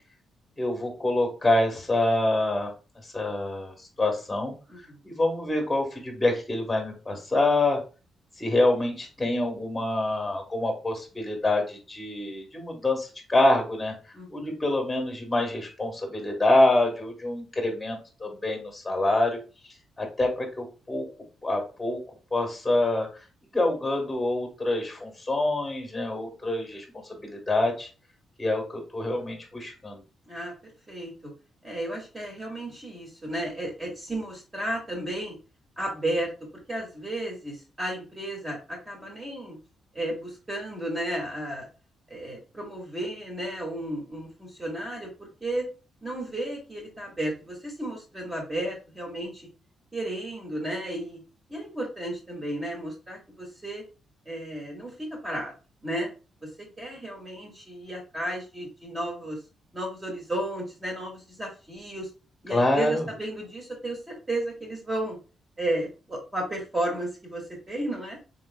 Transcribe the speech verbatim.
Eu vou colocar essa essa situação Uhum. e vamos ver qual é o feedback que ele vai me passar, se realmente tem alguma alguma possibilidade de de mudança de cargo, né, ou de Uhum. pelo menos de mais responsabilidade ou de um incremento também no salário, até para que eu pouco a pouco possa ir galgando outras funções, né, outras responsabilidades, que é o que eu estou realmente buscando. Ah, perfeito. É, eu acho que é realmente isso, né, é é de se mostrar também aberto, porque às vezes a empresa acaba nem, eh, buscando, né, a eh, promover, né, um um funcionário, porque não vê que ele está aberto. Você se mostrando aberto, realmente querendo, né, e e é importante também, né, mostrar que você, eh, não fica parado, né, você quer realmente ir atrás de de novos novos horizontes, né, novos desafios, e a empresa Claro. sabendo disso, eu tenho certeza que eles vão, eh, co com a performance que você tem, não é,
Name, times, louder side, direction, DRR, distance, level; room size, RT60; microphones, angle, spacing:
voice 1, 0.6-2.7 3.1-4.5 5.0-7.8 8.4-13.9 14.3-19.4 20.0-21.0 21.4-22.0 22.3-23.1 23.5-26.8 27.1-27.9 28.4-30.0 62.5-63.1, left 2 dB, 10° left, 3 dB, 1.5 m, -26 dB
voice 2, 14.1-14.5 30.3-30.5 30.9-31.3 31.6-35.4 35.8-36.3 36.7-39.6 39.9-41.7 42.1-45.7 46.0-49.5 49.9-51.2 51.5-53.8 54.3-55.5 55.8-56.1 56.8-59.4 59.7-62.1 62.4-65.2 65.6-68.2, right 1 dB, 20° right, -2 dB, 1.9 m, -33 dB
4.1 x 3.1 x 2.3 m, 0.33 s
cardioid pair, 105°, 0 cm